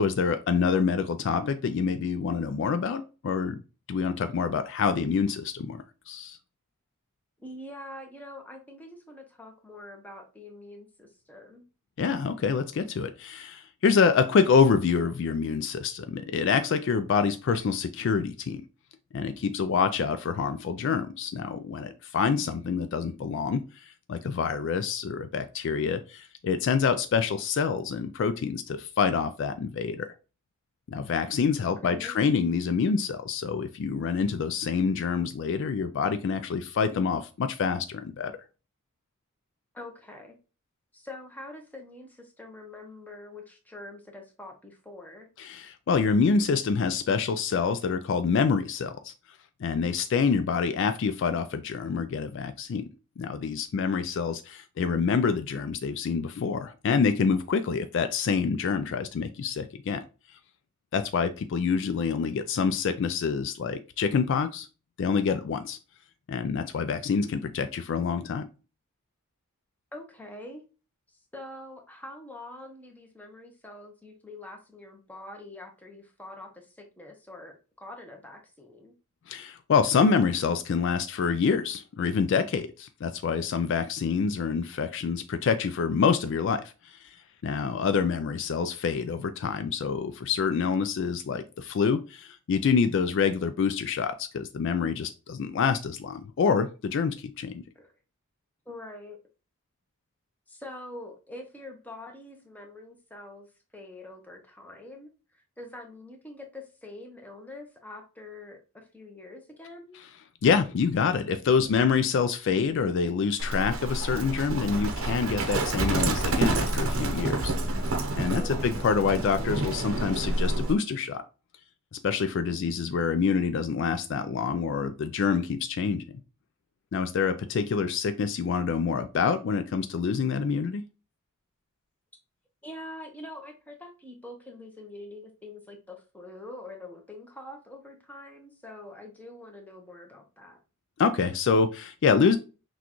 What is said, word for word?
Was there another medical topic that you maybe want to know more about? Or do we want to talk more about how the immune system works? Yeah, you know, I think I just want to talk more about the immune system. Yeah, okay, let's get to it. Here's a, a quick overview of your immune system. It acts like your body's personal security team, and it keeps a watch out for harmful germs. Now, when it finds something that doesn't belong, like a virus or a bacteria, it sends out special cells and proteins to fight off that invader. Now, vaccines help by Okay. training these immune cells. So if you run into those same germs later, your body can actually fight them off much faster and better. Okay. So how does the immune system remember which germs it has fought before? Well, your immune system has special cells that are called memory cells, and they stay in your body after you fight off a germ or get a vaccine. Now, these memory cells, they remember the germs they've seen before, and they can move quickly if that same germ tries to make you sick again. That's why people usually only get some sicknesses like chickenpox. They only get it once. And that's why vaccines can protect you for a long time. Okay. So how long do these memory cells usually last in your body after you fought off a sickness or gotten a vaccine? Well, some memory cells can last for years or even decades. That's why some vaccines or infections protect you for most of your life. Now, other memory cells fade over time. So, for certain illnesses like the flu, you do need those regular booster shots because the memory just doesn't last as long or the germs keep changing. Right. So if your body's memory cells fade over time, does that mean you can get the same illness after a few years again? Yeah, you got it. If those memory cells fade or they lose track of a certain germ, then you can get that same illness again after a few years. And that's a big part of why doctors will sometimes suggest a booster shot, especially for diseases where immunity doesn't last that long or the germ keeps changing. Now, is there a particular sickness you want to know more about when it comes to losing that immunity? Yeah, you know, I've heard that people can lose immunity to things like the flu or the whooping cough over time, so I do want to know more about that. Okay, so yeah, losing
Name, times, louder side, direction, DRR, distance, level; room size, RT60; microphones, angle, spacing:
voice 1, 0.0-3.6 3.9-6.4 12.0-18.6 19.1-30.1 30.9-38.3 45.4-49.1 49.6-52.8 53.2-60.0 60.9-64.7 65.0-65.8 66.3-68.4 79.3-87.0 87.4-97.6 110.4-117.5 118.1-121.2 121.9-126.0 126.9-130.8 141.0-142.4, left 5 dB, 55° left, 10 dB, 0.3 m, -26 dB
voice 2, 7.4-11.6 31.6-32.1 39.7-40.4 40.9-45.3 69.9-70.6 71.1-78.9 97.7-97.9 98.7-99.2 100.5-103.5 103.7-110.0 118.3-119.1 122.3-122.7 132.6-140.6, left 1 dB, 5° left, 2 dB, 0.7 m, -45 dB
Livestock farm animals working animals, 113.4-120.8, right 2 dB, 65° right, 0.7 m, -28 dB
6.1 x 2.3 x 2.9 m, 0.33 s
head